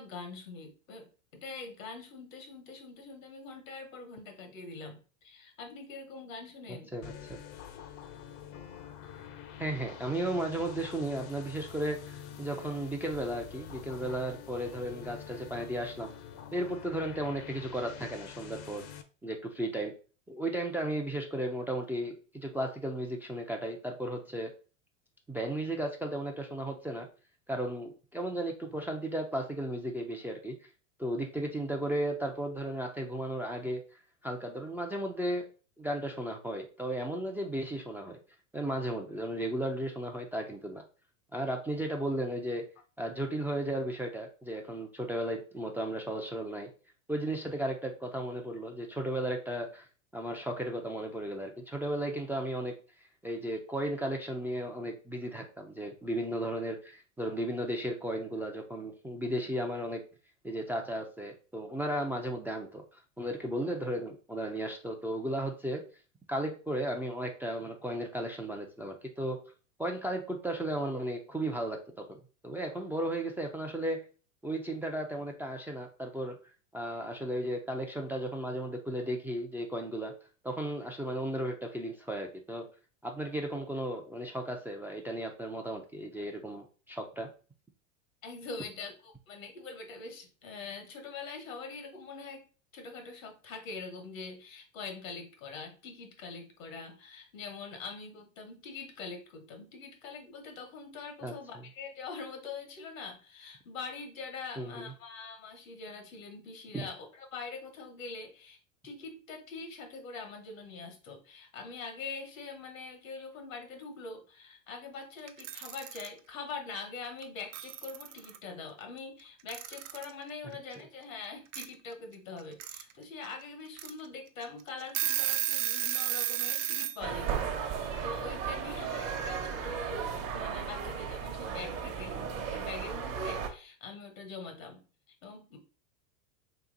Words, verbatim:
গান শুনি। এটা গান শুনতে শুনতে শুনতে শুনতে আমি ঘন্টার পর ঘন্টা কাটিয়ে দিলাম। আপনি কি এরকম গান শোনেন? আচ্ছা, আচ্ছা। হ্যাঁ, হ্যাঁ, আমিও মাঝে মধ্যে শুনি। আপনার বিশেষ করে যখন বিকেলবেলা আরকি, বিকেলবেলার পরে ধরেন গাছ-টাছে পানি দিয়ে আসলাম। এরপর তো ধরেন তেমন একটা কিছু করার থাকে না সন্ধ্যার পর, যে একটু ফ্রি টাইম। ওই টাইমটা আমি বিশেষ করে মোটামুটি কিছু ক্লাসিক্যাল মিউজিক শুনে কাটাই। তারপর হচ্ছে ব্যান্ড মিউজিক আজকাল তেমন একটা শোনা হচ্ছে না, কারণ কেমন জানি একটু প্রশান্তিটা ক্লাসিক্যাল মিউজিকে বেশি আর কি। তো ওদিক থেকে চিন্তা করে তারপর ধরেন রাতে ঘুমানোর আগে হালকা ধরেন মাঝে মধ্যে গানটা শোনা হয়, তবে এমন না যে বেশি শোনা হয়। তবে মাঝে মধ্যে, যেমন রেগুলার যে শোনা হয় তা কিন্তু না। আর আপনি যেটা বললেন ওই যে আহ, জটিল হয়ে যাওয়ার বিষয়টা, যে এখন ছোটবেলায় মতো আমরা সহজ সরল নাই, ওই জিনিসটা থেকে আরেকটা কথা মনে পড়লো, যে ছোটবেলার একটা আমার শখের কথা মনে পড়ে গেল আর কি। ছোটবেলায় কিন্তু আমি অনেক এই যে কয়েন কালেকশন নিয়ে অনেক বিজি থাকতাম, যে বিভিন্ন ধরনের ধরো বিভিন্ন দেশের কয়েন গুলা যখন বিদেশি আমার অনেক এই যে চাচা আছে, তো ওনারা মাঝে মধ্যে আনতো, ওনাদেরকে বললে ধরেন ওনারা নিয়ে আসতো, তো ওগুলা হচ্ছে কালেক্ট করে আমি অনেকটা মানে কয়েনের কালেকশন বানিয়েছিলাম আর কি। তো কয়েন কালেক্ট করতে আসলে আমার মানে খুবই ভালো লাগতো তখন। তবে এখন বড় হয়ে গেছে, এখন আসলে ওই চিন্তাটা তেমন একটা আসে না। তারপর আহ আসলে ওই যে কালেকশনটা যখন মাঝে মধ্যে খুলে দেখি যে কয়েন গুলা, তখন আসলে মানে অন্যরকম একটা ফিলিংস হয় আর কি। তো আপনার কি এরকম কোনো মানে শখ আছে, বা এটা নিয়ে আপনার মতামত কি, এই যে এরকম শখটা? একদম, এটা খুব মানে কি বলবো, এটা বেশ আহ, ছোটবেলায় সবারই এরকম মনে হয় ছোটখাটো শখ থাকে এরকম, যে কয়েন কালেক্ট করা, টিকিট কালেক্ট করা। যেমন আমি করতাম, টিকিট কালেক্ট করতাম। টিকিট কালেক্ট বলতে তখন তো আর কোথাও আচ্ছা। বাইরে যাওয়ার মতো হয়েছিল না। বাড়ির যারা হম আহ, হম। মা মাসি যারা ছিলেন, পিসিরা, ওরা বাইরে কোথাও গেলে টিকিটটা ঠিক সাথে করে আমার জন্য নিয়ে আসতো। আমি আগে এসে মানে কেউ যখন বাড়িতে ঢুকলো, আগে বাচ্চারা কি খাবার চায়, খাবার না, আগে আমি ব্যাগ চেক করবো, টিকিটটা দাও। আমি ব্যাগ চেক করা মানেই ওরা আচ্ছা। জানে যে হ্যাঁ, টিকিটটা ওকে দিতে হবে। তো সে আগে বেশ সুন্দর দেখতাম, কালারফুল কালারফুল বিভিন্ন রকমের টিকিট পাওয়া যেত। তো ওইটা নিয়ে আমি একটা ছোট মানে বাচ্চাদের যেমন ছোট ব্যাগ থাকে, একটা ব্যাগের মধ্যে আমি ওটা জমাতাম। এবং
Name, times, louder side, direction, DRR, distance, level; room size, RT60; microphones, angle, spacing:
voice 1, 0.0-6.9 88.2-92.4 92.7-108.6 108.8-130.1 130.3-134.8 135.1-135.6, left 4 dB, 80° left, 5 dB, 1.2 m, -44 dB
sound 1, 7.0-19.0, left 9 dB, 55° left, 0.7 m, -46 dB
voice 2, 9.6-16.1 16.5-18.8 19.2-19.9 20.3-24.5 25.3-27.1 27.5-30.6 31.0-33.8 34.2-35.4 35.8-38.2 38.5-40.8 41.3-42.6 43.0-46.7 47.1-49.9 50.1-52.7 53.2-60.0 60.4-62.8 63.2-65.8 66.3-69.4 69.8-74.0 74.4-76.4 76.7-80.1 80.4-82.7 83.0-87.3 101.2-101.3 104.6-104.9 106.7-106.9, right 1 dB, 5° right, 1 dB, 0.4 m, -35 dB
Alarm / Clock, 115.3-116.1 117.2-117.3 117.5-118.4 119.5-120.1 121.5-121.6 122.4-122.8 123.2-123.3 123.8-123.9 124.4-124.5 124.8-127.0, right 12 dB, 65° right, 0.7 m, -32 dB
sound 2, 127.0-133.5, right 7 dB, 40° right, 0.9 m, -35 dB
3.1 x 2.9 x 3.7 m, 0.37 s
hypercardioid pair, 105°, 39 cm